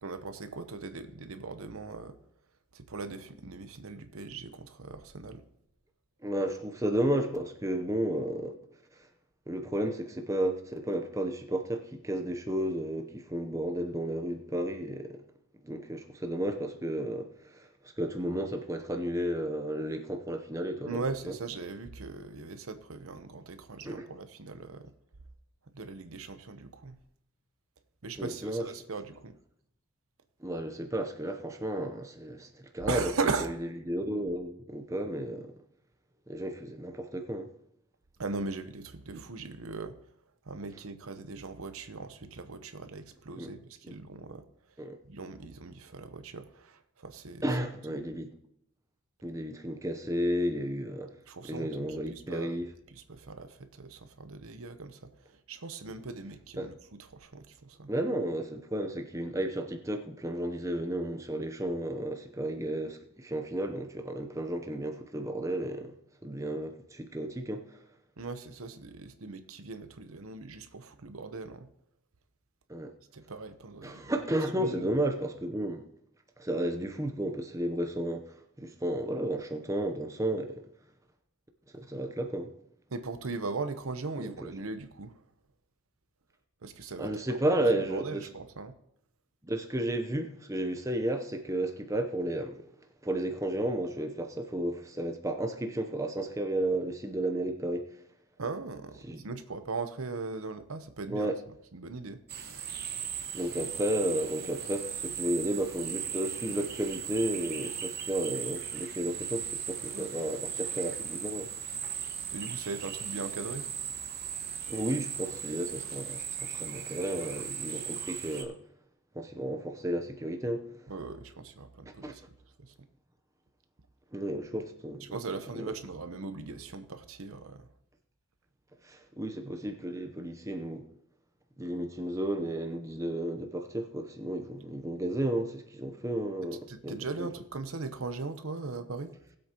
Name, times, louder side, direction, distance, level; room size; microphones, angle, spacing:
voice 1, 0.0-2.2 2.7-5.4 20.9-24.9 25.7-27.0 28.0-29.3 32.9-33.6 38.2-40.0 40.5-44.4 45.1-47.4 51.3-51.9 52.3-52.5 52.9-57.9 68.2-71.7 73.1-74.1 74.6-74.8 82.9-85.2 86.6-87.4 87.9-88.7 98.4-101.3 101.7-102.2 112.3-113.7 120.9-122.2 122.6-122.7 125.1-127.7 136.7-139.1, right 4 dB, 85° right, 0.9 m, -39 dB
voice 2, 6.2-8.5 9.0-9.1 9.5-15.2 15.6-17.7 18.0-21.0 21.3-21.4 23.8-24.1 28.2-28.7 30.4-33.1 33.4-33.5 33.9-35.5 36.3-37.5 43.4-43.5 43.9-44.0 44.8-45.0 47.4-48.4 49.2-51.1 51.4-52.7 56.6-56.7 57.9-65.9 66.2-67.6 72.7-72.9 73.8-75.8 76.4-80.7 81.7-82.5 84.2-84.5 87.0-88.3 89.4-92.7 93.0-97.9 99.0-99.2 101.1-101.4 103.3-111.5 114.7-118.6 119.1-120.9 122.0-122.1 124.1-125.1 125.5-125.7 128.8-130.9 131.6-137.3, right 1 dB, 15° right, 0.7 m, -33 dB
sound 1, 102.3-118.4, right 8 dB, 45° right, 1.1 m, -37 dB
19.5 x 7.8 x 2.9 m
head